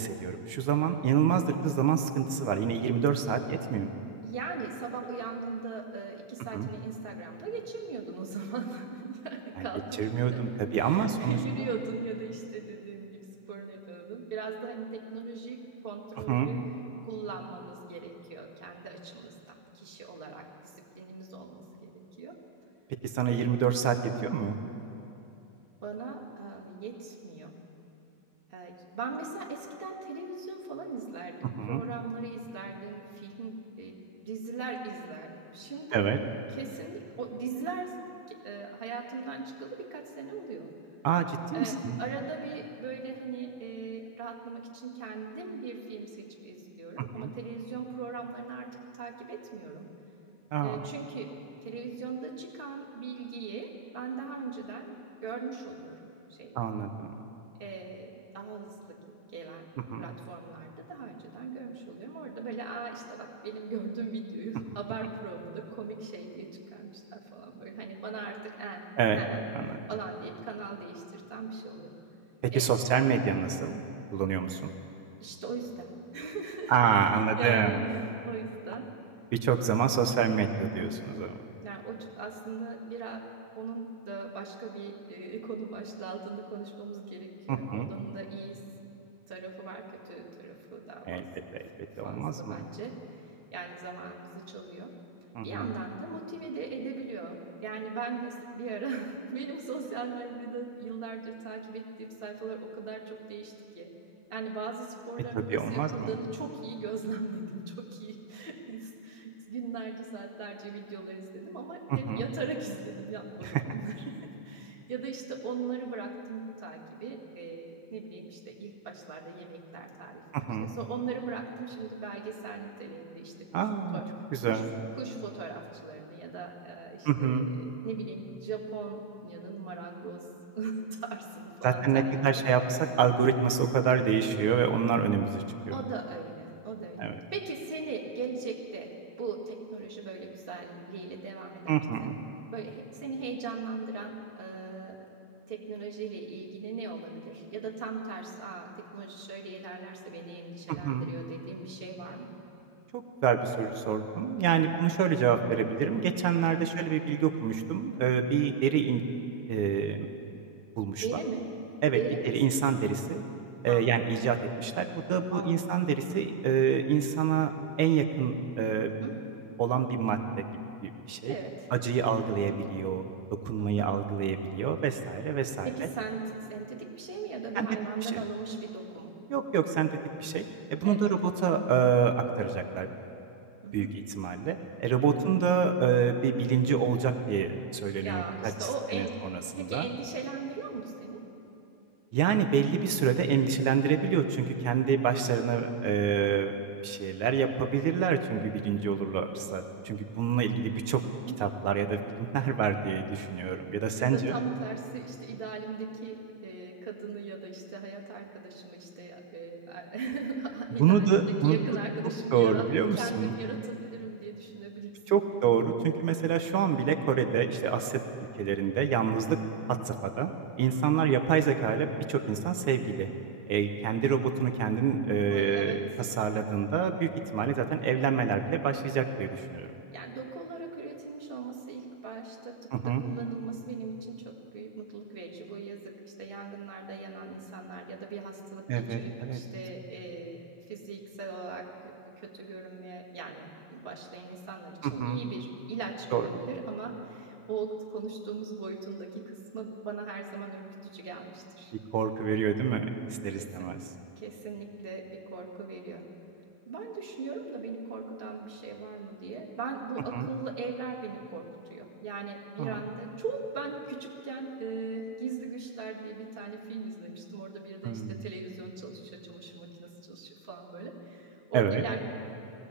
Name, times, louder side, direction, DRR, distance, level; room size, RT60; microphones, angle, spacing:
voice 1, 0.0-3.9 6.5-6.7 9.6-9.7 10.0-11.4 11.6-11.7 16.2-16.5 23.0-24.6 31.6-31.8 35.9-36.2 41.0-42.0 47.0-47.3 50.5-50.8 56.6-57.1 59.9-60.1 69.0-69.2 72.4-73.8 74.1-74.7 76.7-77.8 79.4-81.3 87.5-87.9 91.1-91.2 92.0-92.7 95.4-95.7 105.5-106.2 111.9-112.2 113.4-113.6 120.3-120.7 123.5-124.0 124.3-124.7 127.1-127.5 131.6-135.8 137.0-137.2 141.7-142.1 150.7-151.1 152.9-159.0 159.5-160.1 160.8-161.2 161.8-162.0 162.3-163.2 163.6-167.5 167.8-168.9 169.6-171.3 171.7-173.0 173.5-175.7 177.6-177.7 179.3-179.9 180.2-182.9 183.7-183.9 184.2-189.9 192.1-196.5 196.8-201.0 201.4-204.4 210.8-211.6 212.3-213.3 215.1-218.0 218.4-219.4 219.9-220.3 220.6-223.1 223.5-229.7 232.7-233.0 238.7-239.4 244.8-245.2 246.1-246.3 251.9-252.9 253.2-253.8 260.1-260.3 262.6-262.8 267.8-268.2 271.5-271.8, right 8 dB, 80° right, 7 dB, 2.3 m, -27 dB
voice 2, 4.2-16.6 17.0-22.4 23.2-23.5 25.8-27.5 28.5-36.1 36.6-40.7 41.5-49.9 50.6-51.3 51.6-55.0 55.2-56.6 57.6-59.0 59.3-59.7 60.0-68.8 69.1-69.4 69.7-71.9 72.5-72.7 75.2-76.8 77.1-78.9 81.6-83.3 83.5-88.6 89.3-91.3 92.0-94.9 95.4-103.9 104.3-120.2 120.6-124.0 124.4-124.6 124.9-130.3 130.5-132.4 135.7-142.1 142.5-145.1 145.5-152.3 156.6-156.7 161.0-161.5 161.9-162.4 163.7-163.9 165.3-165.6 168.8-169.2 171.3-171.7 172.3-172.6 173.6-173.9 175.6-179.1 180.8-181.1 183.6-184.0 185.0-185.4 187.9-189.2 189.5-191.3 201.0-201.4 204.0-212.7 212.9-215.5 220.7-221.1 225.3-225.8 228.1-228.2 229.9-240.4 240.7-251.7 253.4-253.7 254.2-256.1 256.6-272.0, right 5 dB, 20° right, 0 dB, 1.8 m, -39 dB
20.0 x 16.0 x 8.5 m, 2.9 s
omnidirectional pair, 3.4 m